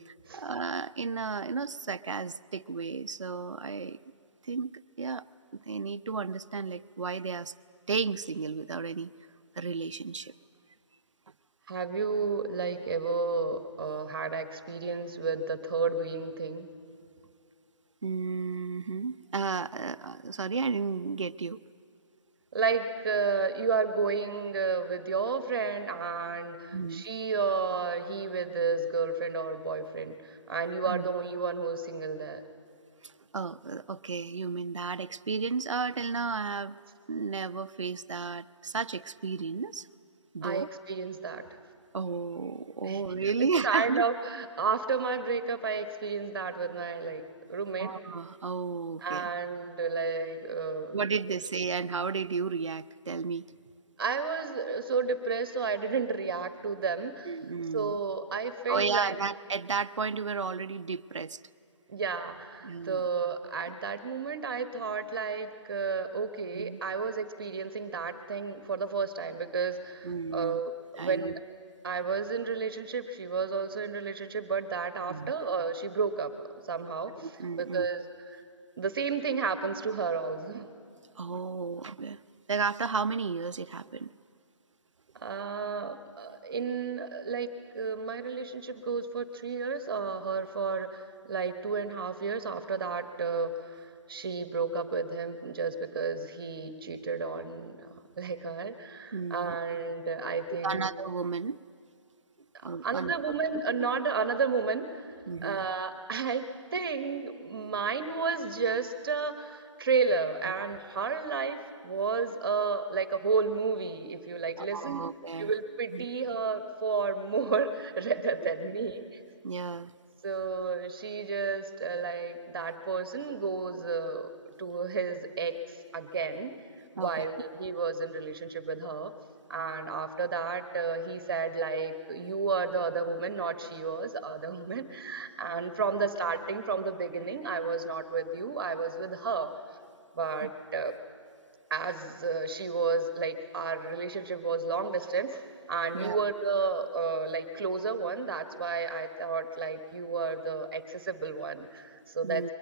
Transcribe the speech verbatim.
uh, in a you know sarcastic way. So I think, yeah, they need to understand like why they are staying single without any relationship. Have you like ever uh, had experience with the third wheeling thing? Hmm. Uh, uh, sorry, I didn't get you. Like uh, you are going uh, with your friend and she or he with his girlfriend or boyfriend, and you are the only one who is single there. Oh, okay. You mean that experience? Uh, till now, I have never faced that such experience, I though. experienced that. Oh, oh, really? It's kind of after my breakup, I experienced that with my like roommate, Oh, oh, okay. and like uh, What did they say and how did you react? Tell me. I was so depressed, so I didn't react to them. Mm. So I Oh, felt yeah. like, That at that point you were already depressed. yeah. Mm. So at that moment, I thought like, uh, okay, I was experiencing that thing for the first time because Mm. uh, I when know. I was in relationship, she was also in relationship, but that after uh, she broke up somehow Mm-mm. because the same thing happens to her also. Oh, okay. Like after how many years it happened? Uh, in uh, like uh, my relationship goes for three years, uh, her for like two and a half years. After that, uh, she broke up with him just because he cheated on uh, like her, Mm. and I With think another woman or another another woman, uh, not another woman. Mhm. Uh, I think mine was just a trailer, and her life was a like a whole movie. If you like listen, Oh, you okay. will pity her for more rather than me. Yeah. So she just uh, like that person goes uh, to his ex again Okay. while he was in relationship with her, and after that uh, he said like you are the other woman, not she was the other woman, and from the starting, from the beginning, I was not with you, I was with her, but uh, as uh, she was like our relationship was long distance and you Yeah. were the uh, like closer one, that's why I thought like you were the accessible one, so Mm. that's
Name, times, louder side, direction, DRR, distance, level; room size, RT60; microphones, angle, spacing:
voice 1, 0.1-4.0 4.4-5.2 5.7-7.5 7.9-9.1 9.6-10.3 18.0-21.6 26.7-27.1 30.8-31.1 33.0-36.8 37.1-39.9 40.3-40.7 41.9-44.0 47.8-49.3 50.9-53.6 57.3-58.0 58.7-61.4 62.6-63.0 66.5-66.8 70.0-70.6 71.0-71.4 75.1-75.3 77.2-77.9 81.2-82.2 82.5-84.1 99.1-99.6 100.6-101.6 102.6-103.2 105.3-105.7 114.6-115.5 115.9-116.0 119.4-119.9 127.0-127.3 140.4-140.5 145.9-146.2 152.2-152.5, right 5 dB, 70° right, 13 dB, 0.7 m, -33 dB
voice 2, 11.7-16.7 22.5-32.4 40.4-41.4 42.8-47.2 47.5-47.9 49.0-51.0 54.0-57.3 57.7-59.3 61.9-71.4 71.8-76.3 76.7-78.4 78.8-80.7 85.1-87.5 87.7-97.9 98.2-100.9 102.5-105.1 105.4-106.4 106.7-115.1 115.4-119.2 120.2-126.6 126.9-129.1 129.5-139.6 140.1-141.0 141.7-145.4 145.7-152.5, right 4 dB, 45° right, 10 dB, 1.2 m, -32 dB
22.5 x 20.5 x 8.4 m, 2.5 s
figure-of-eight pair, 145°, 16 cm